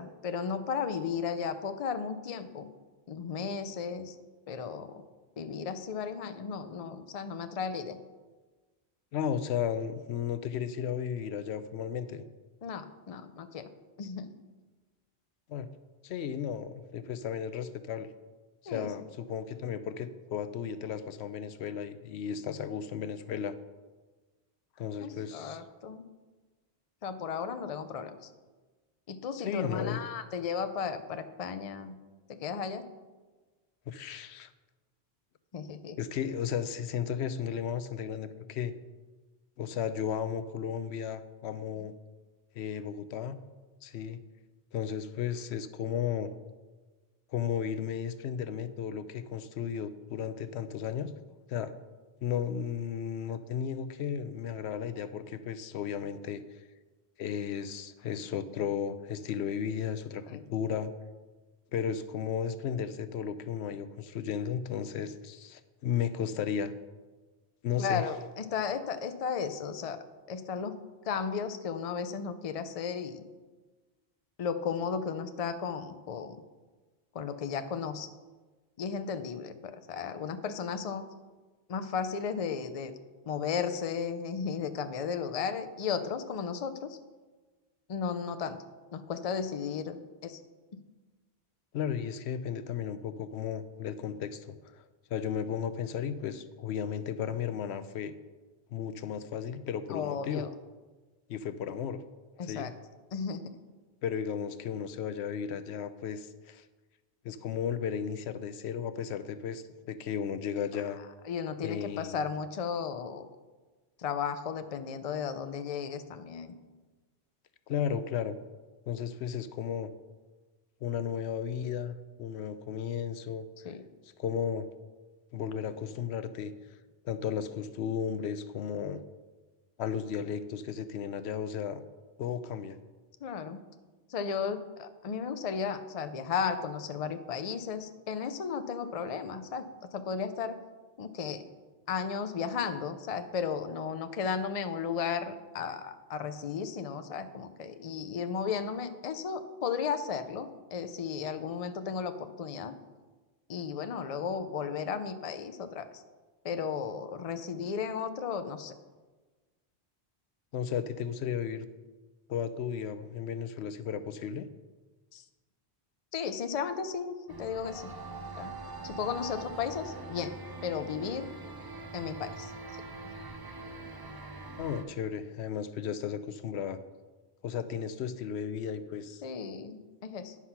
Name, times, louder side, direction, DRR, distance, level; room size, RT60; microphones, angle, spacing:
voice 1, 0.0-2.7 3.1-4.1 4.5-5.0 5.4-8.0 12.6-13.7 14.0-14.3 18.7-18.9 25.0-26.0 27.0-28.2 29.1-32.0 32.3-32.9 35.5-36.0 60.3-60.4 67.8-70.0 70.3-70.8 71.0-73.2 74.4-76.4 77.1-78.1 78.8-81.0 81.7-82.9 83.3-87.0 87.9-88.6 88.9-90.4 99.9-100.5 102.4-102.7 103.1-103.4 111.3-113.3 114.0-116.5 123.6-123.8 133.2-133.6 134.1-140.6 141.0-141.4 141.9-152.1 152.4-152.7 153.5-156.0 156.4-158.7 165.1-165.2 166.1-167.9 168.4-168.5 168.8-170.3 170.6-171.3 171.9-172.5 179.2-180.3, left 6 dB, 45° left, 9 dB, 0.6 m, -34 dB
voice 2, 3.2-3.5 9.1-12.2 15.5-15.7 16.0-18.1 18.6-23.6 24.8-25.6 29.4-30.0 33.9-34.5 36.0-38.7 39.6-41.9 42.5-43.4 43.8-44.2 44.7-46.3 47.3-51.1 51.5-51.7 52.2-56.4 57.2-60.9 61.7-66.7 67.6-68.1 91.7-94.8 95.1-98.1 98.7-100.5 101.3-102.0 102.5-102.7 104.0-106.6 107.2-111.0 111.6-112.2 117.7-118.4 118.9-119.9 120.8-123.5 124.2-124.7 125.3-126.5 127.0-129.0 129.8-131.8 132.2-132.8 160.5-161.7 162.3-164.5 174.6-176.8 177.4-179.2, left 8 dB, 80° left, 12 dB, 0.8 m, -34 dB
sound 1, 167.3-174.8, right 3 dB, 25° right, 0.6 m, -43 dB
9.7 x 6.0 x 5.8 m, 1.3 s
omnidirectional pair, 1.1 m